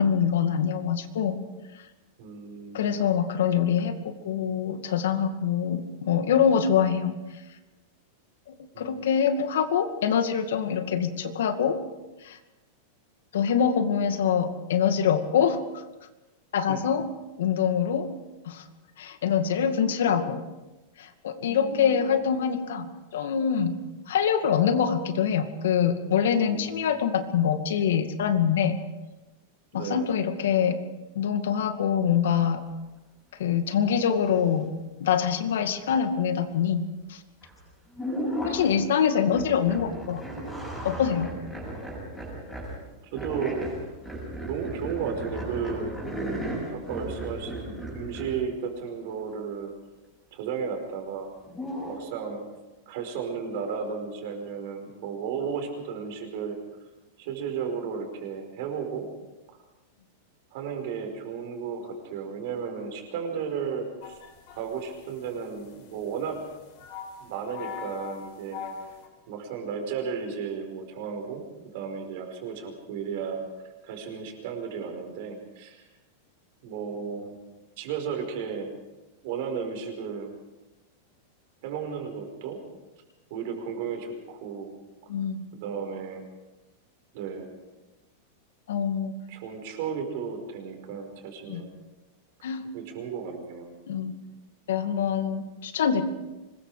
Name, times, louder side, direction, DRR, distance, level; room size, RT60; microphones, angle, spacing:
voice 1, 0.0-1.4 2.7-3.9 4.2-7.1 8.5-11.8 12.2-12.4 13.3-15.8 16.5-17.0 17.4-18.1 18.5-18.6 19.0-20.4 21.0-23.7 24.1-28.8 29.7-30.7 31.2-32.6 33.4-34.7 35.0-36.8 37.1-37.2 38.4-40.2 40.8-41.3 85.1-85.4 88.7-89.1 91.5-91.6 92.4-92.6 93.9-94.1 94.7-96.0, left 8 dB, 85° left, 7 dB, 2.2 m, -24 dB
voice 2, 2.2-3.1 8.7-9.1 16.7-16.9 21.4-22.3 26.4-27.1 29.7-30.1 41.6-42.1 43.1-43.7 44.5-45.9 46.7-49.7 50.3-51.3 51.8-52.5 52.9-56.6 57.2-59.1 60.5-64.2 64.6-66.4 67.2-68.6 69.3-73.4 73.8-75.9 76.6-77.4 77.8-78.7 79.2-80.3 81.6-82.6 83.3-84.7 85.6-86.3 87.1-87.5 89.3-91.7 92.7-93.7, right 6 dB, 45° right, 4 dB, 5.1 m, -34 dB
sound 1, 37.4-37.6 37.9-38.8 39.3-42.7 43.2-48.4 51.5-52.0, equal, 5° left, 7.1 m, -35 dB
sound 2, 64.0-69.1, left 6 dB, 40° left, 4.8 m, -42 dB
25.0 x 21.5 x 5.0 m, 1.1 s
supercardioid pair, 175°, 0 cm